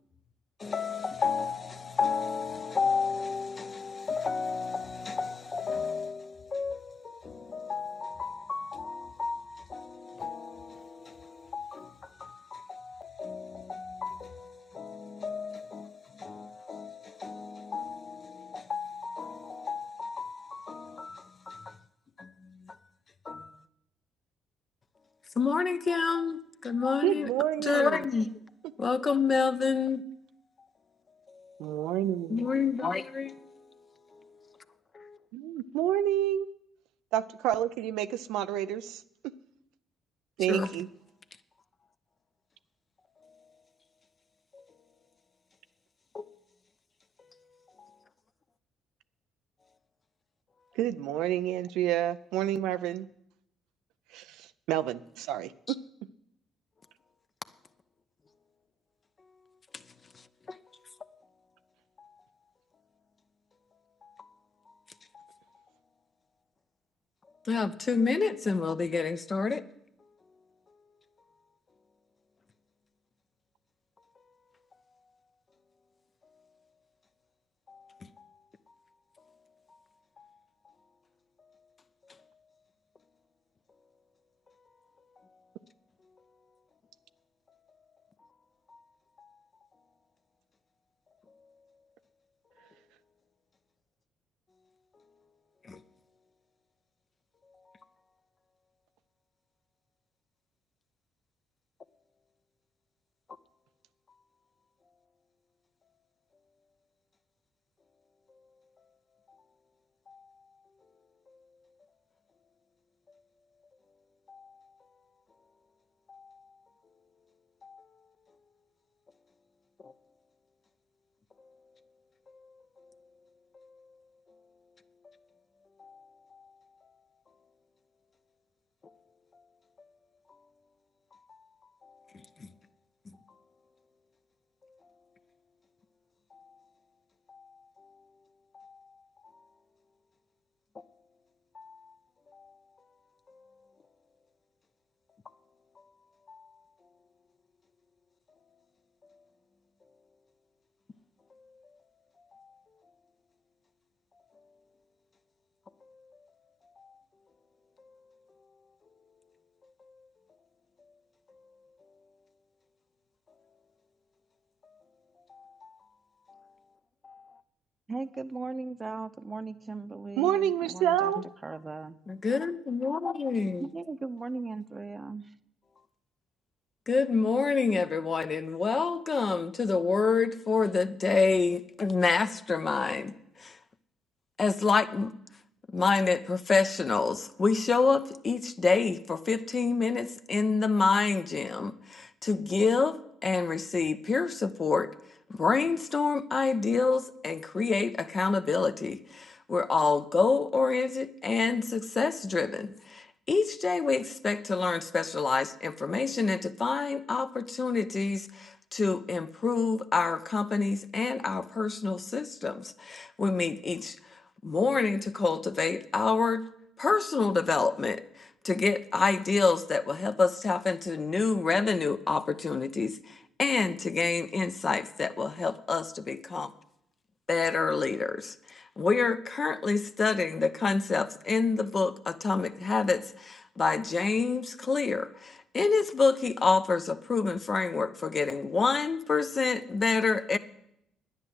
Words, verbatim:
Good morning, Kim. Good morning. Good morning. Good morning. Welcome, Melvin. Good morning. Good morning, Valerie. Good morning. Doctor Carla, can you make us moderators? Thank sure. you. Good morning, Andrea. Morning, Marvin. Melvin, sorry. We have two minutes and we'll be getting started. Hey, good morning, Val. Good morning, Kimberly. Morning, good Michelle. Morning, Doctor Carla. Good morning. Good morning, Andrea. Good morning, everyone, and welcome to the Word for the Day Mastermind. As like-minded professionals, we show up each day for fifteen minutes in the Mind Gym to give and receive peer support, brainstorm ideas, and create accountability. We're all goal-oriented and success-driven. Each day we expect to learn specialized information and to find opportunities to improve our companies and our personal systems. We meet each morning to cultivate our personal development, to get ideas that will help us tap into new revenue opportunities, and to gain insights that will help us to become better leaders. We are currently studying the concepts in the book Atomic Habits by James Clear. In his book, he offers a proven framework for getting one percent better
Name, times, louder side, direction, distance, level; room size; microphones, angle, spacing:
voice 1, 0.6-21.7 22.2-22.8 23.3-23.5 25.4-27.3 27.6-28.3 28.8-30.0 32.3-33.5 40.5-40.7 46.1-46.2 60.5-60.6 62.0-62.1 64.0-64.1 65.1-65.3 67.5-69.6 77.7-77.8 78.2-78.3 80.2-80.3 89.2-89.3 95.7-95.8 110.1-110.2 114.3-114.5 116.1-116.3 117.6-117.8 119.8-119.9 125.8-126.0 132.4-132.5 137.3-137.4 138.5-138.7 141.5-141.8 146.3-146.4 165.3-165.7 172.1-173.6 176.9-183.1 183.4-183.6 184.4-185.1 185.7-194.9 195.3-214.0 214.4-216.4 216.8-226.5 227.3-240.4, left 4 dB, 40° left, 0.8 m, -28 dB
voice 2, 27.0-28.0 31.6-32.5 35.3-36.5 37.1-39.0 40.4-40.9 50.8-53.1 54.1-55.8 170.2-171.2, right 11 dB, 80° right, 0.4 m, -29 dB
voice 3, 167.9-171.1 171.4-172.0 173.6-175.3, right 3 dB, 30° right, 0.7 m, -38 dB
10.0 x 9.7 x 7.8 m
supercardioid pair, 60°, 0 cm